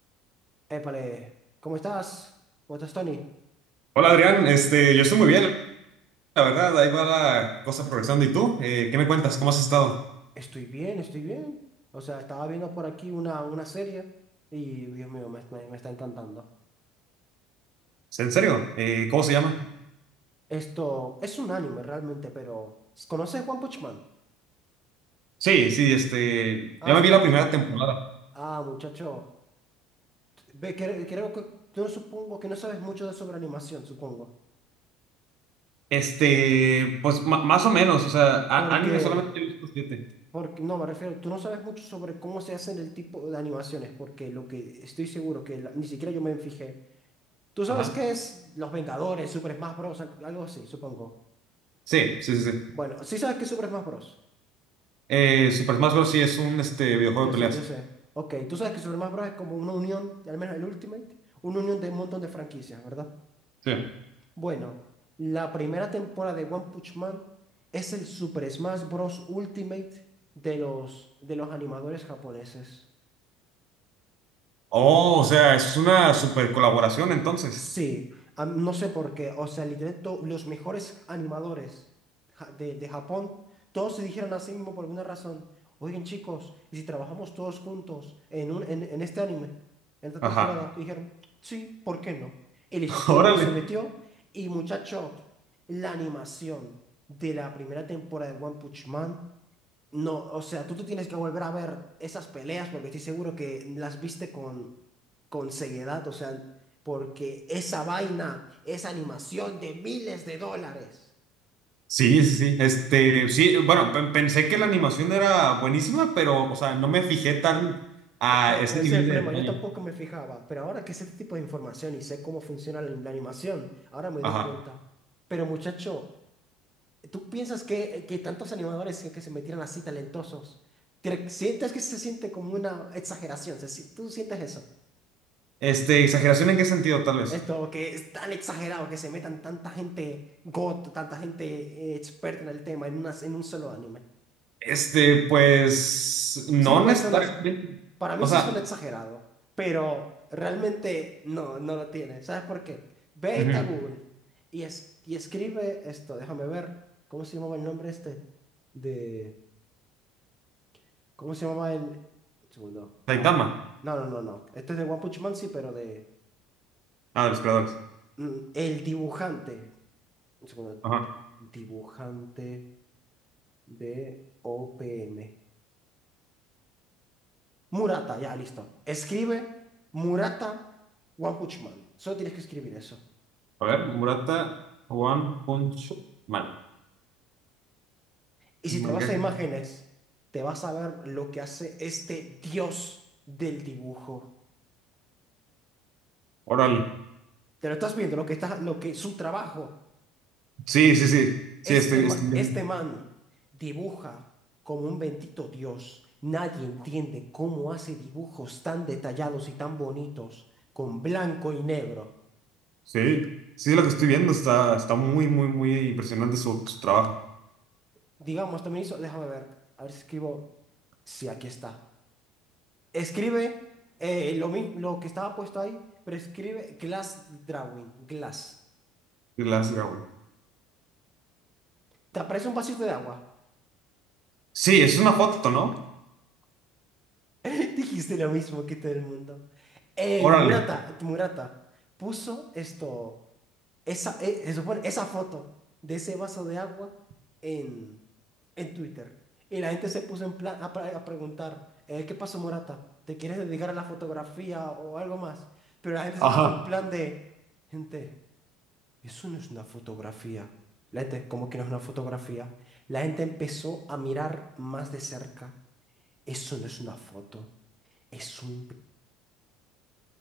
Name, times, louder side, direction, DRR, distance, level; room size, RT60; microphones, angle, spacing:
voice 1, 0.7-1.3 1.6-2.3 2.7-3.3 10.4-11.6 11.9-14.1 14.5-16.4 20.5-24.0 26.8-27.2 28.3-29.3 30.5-34.3 38.6-39.3 40.3-46.8 47.6-51.1 52.7-54.1 57.2-57.8 58.2-61.1 61.4-63.1 64.4-64.8 65.2-67.3 67.7-70.0 70.4-72.8 77.6-81.8 82.4-83.4 83.7-85.4 85.8-89.5 90.0-91.1 91.4-92.3 92.7-93.9 94.3-95.1 95.7-96.8 97.1-99.2 99.9-104.7 105.3-106.4 106.8-111.0 118.5-124.8 125.3-126.1 127.1-130.5 131.0-134.6 137.3-144.0 146.6-147.3 148.0-149.2 149.6-152.8 153.2-154.0 154.5-154.8 155.1-156.7 157.1-158.2 158.7-159.3 161.2-162.0 162.5-162.9 163.8-166.0 168.2-169.7 170.4-170.8 171.5-172.6 173.7-175.3 177.7-179.6 179.9-180.6 181.2-183.0 188.6-189.8 190.3-193.0 193.3-194.3 197.6-199.7 201.7-203.1 203.5-204.2 204.7-210.4 210.8-212.1 218.2-219.5 219.8-220.4 221.1-221.8 222.9-223.6 224.0-228.5 232.1-233.2 237.4-241.5 242.0-243.2 243.9-245.4 245.8-246.9 247.4-248.0 248.6-249.1 249.5-251.6 251.9-252.8 253.1-255.4 255.8-257.2 257.7-258.1 259.0-260.5 260.9-265.5 266.3-267.5 268.1-268.7, right 2 dB, 15° right, 4 dB, 1.2 m, -33 dB
voice 2, 4.0-5.5 6.4-10.0 18.2-19.5 25.4-28.0 35.9-39.5 39.7-40.0 47.8-47.9 51.9-52.6 55.1-57.6 63.7-63.9 74.7-77.6 90.2-90.5 92.9-93.5 111.9-117.8 118.2-119.5 124.2-124.5 135.6-137.3 144.6-147.5 148.2-148.4 153.4-153.6 163.1-163.5 167.1-167.7 170.8-171.0 183.6-184.5 184.9-185.9 186.3-186.5 188.7-189.1 196.5-196.9 200.7-201.4 201.6-202.5 212.9-213.3 213.6-217.2 229.4-230.0 234.5-235.7 240.2-240.6 256.2-256.5, right 7 dB, 60° right, 8 dB, 0.9 m, -22 dB
9.1 x 7.8 x 3.2 m, 0.83 s
hypercardioid pair, 75°, 0 cm